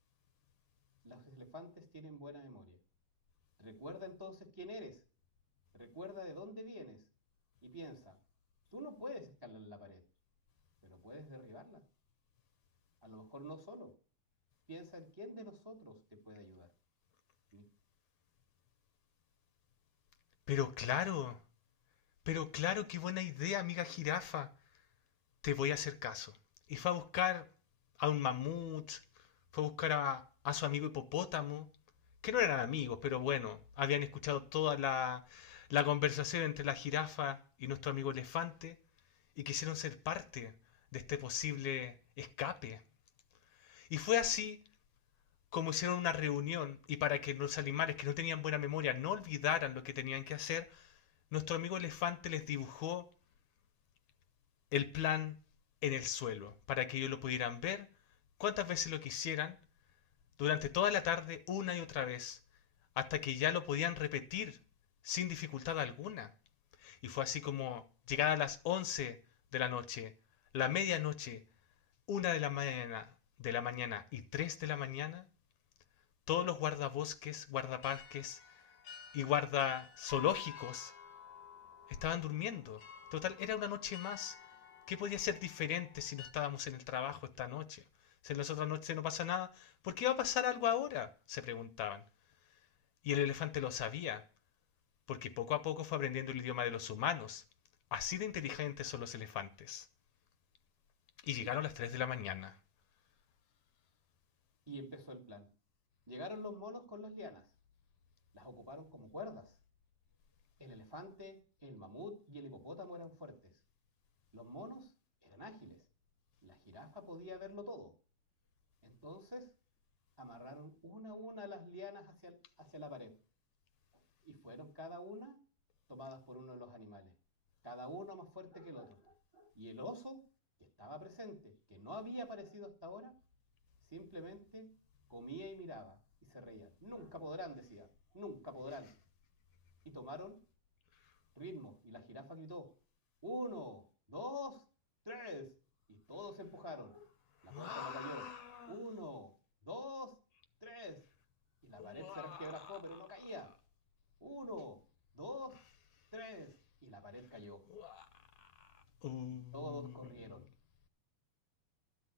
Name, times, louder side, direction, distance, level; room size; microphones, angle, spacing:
voice 1, 1.0-2.8 3.6-5.0 5.7-7.0 7.6-8.2 8.7-10.0 10.8-11.8 13.0-13.9 14.7-16.7 17.5-17.6 104.7-105.5 106.1-107.5 108.3-109.5 110.6-113.5 114.3-114.9 115.2-115.8 116.4-117.9 118.8-119.5 120.2-123.2 124.2-125.4 125.9-127.1 127.6-130.2 130.8-133.1 133.9-134.8 135.1-136.0 136.3-137.9 138.1-138.9 139.8-140.4 141.3-142.7 143.2-144.6 145.0-145.5 145.9-147.1 147.4-148.3 148.7-149.3 149.6-150.2 150.6-151.0 151.6-153.5 154.2-154.8 155.1-155.6 156.1-156.6 156.8-157.6 159.3-160.5, left 1 dB, 25° right, 0.5 m, -47 dB
voice 2, 20.5-21.4 22.3-24.5 25.4-26.4 26.7-27.4 28.0-29.0 29.5-31.7 32.2-38.8 39.4-40.5 40.9-42.8 43.6-44.6 45.5-50.9 51.3-53.1 54.7-55.4 55.8-57.9 58.4-59.6 60.4-62.4 63.0-64.6 65.0-66.3 66.8-69.2 69.5-70.1 70.5-71.4 72.1-73.1 73.4-75.3 76.3-78.4 79.1-80.9 82.0-82.8 83.1-84.4 84.9-87.8 88.2-92.0 93.0-94.2 95.1-97.4 97.9-99.9 101.2-102.6 147.5-148.8 151.8-152.6 157.7-158.1 159.0-159.9, left 10 dB, 75° left, 1.9 m, -36 dB
sound 1, 77.7-86.3, left 8 dB, 90° left, 3.6 m, -52 dB
13.0 x 6.2 x 9.6 m
omnidirectional pair, 3.7 m